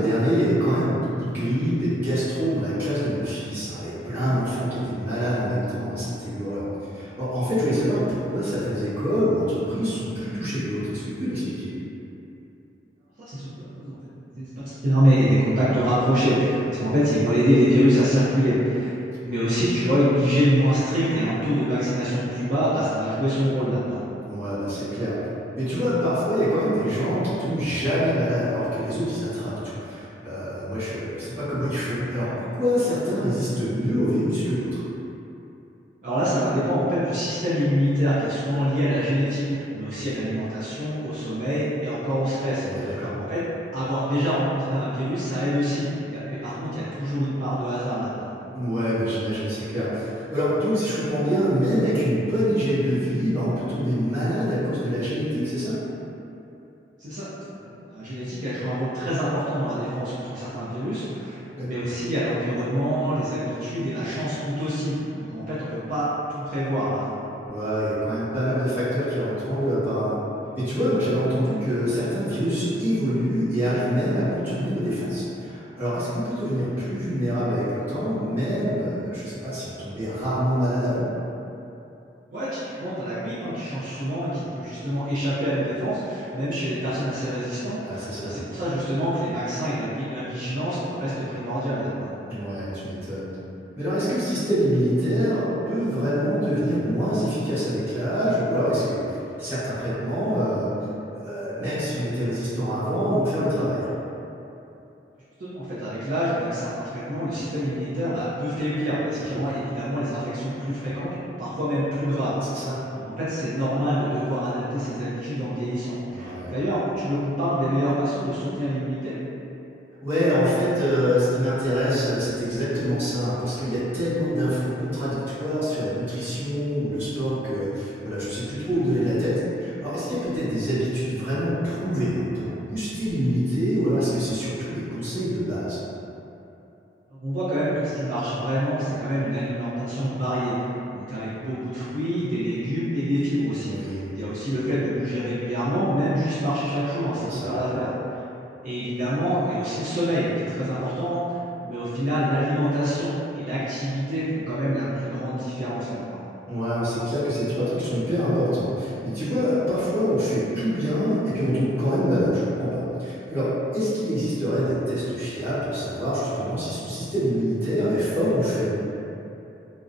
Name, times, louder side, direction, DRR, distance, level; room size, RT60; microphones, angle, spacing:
voice 1, 0.0-6.7 6.9-11.7 24.2-25.2 25.6-34.8 39.9-40.1 42.6-43.1 48.5-55.8 61.5-61.8 67.5-70.2 70.5-81.1 87.9-88.4 92.3-93.3 93.8-99.0 99.4-100.7 101.1-103.9 109.2-109.4 112.5-112.8 116.1-116.5 120.0-135.8 143.6-144.0 147.3-147.5 156.5-168.8, equal, 10° right, -15 dB, 0.9 m, -25 dB
voice 2, 13.2-14.0 14.4-24.0 36.0-43.4 43.7-48.3 57.0-57.3 57.9-66.1 66.3-67.2 82.3-92.1 105.4-111.1 111.4-112.8 113.0-119.1 137.1-148.2 148.6-156.2, equal, 50° right, -11 dB, 0.5 m, -25 dB
2.5 x 2.0 x 2.4 m, 2.8 s
head